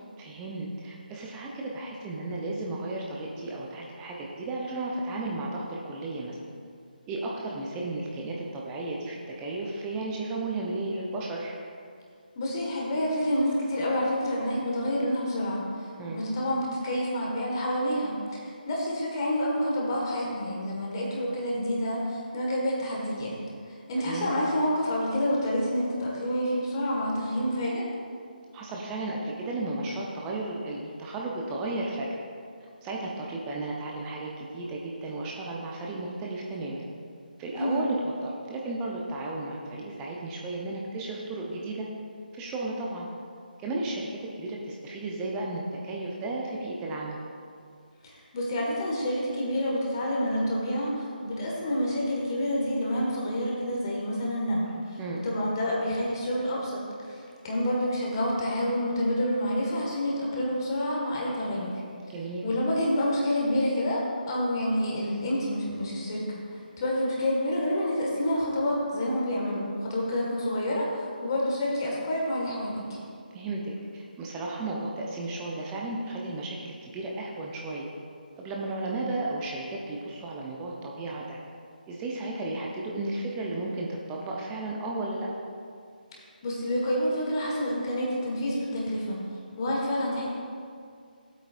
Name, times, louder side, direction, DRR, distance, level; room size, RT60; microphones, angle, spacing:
voice 1, 0.2-6.4 7.1-11.5 16.0-16.2 24.0-24.3 28.5-32.1 32.8-36.9 37.4-38.0 38.2-41.9 42.3-43.1 43.6-47.2 55.0-55.2 62.1-62.5 73.3-77.9 78.4-81.4 81.9-85.3, right 2 dB, 10° right, -2 dB, 0.7 m, -34 dB
voice 2, 12.3-23.4 23.7-27.8 37.6-37.8 48.0-61.7 62.4-73.0 86.4-89.2 89.6-90.3, equal, 25° left, -3 dB, 1.6 m, -28 dB
16.5 x 8.3 x 2.5 m, 2.3 s
figure-of-eight pair, 150°, 5 cm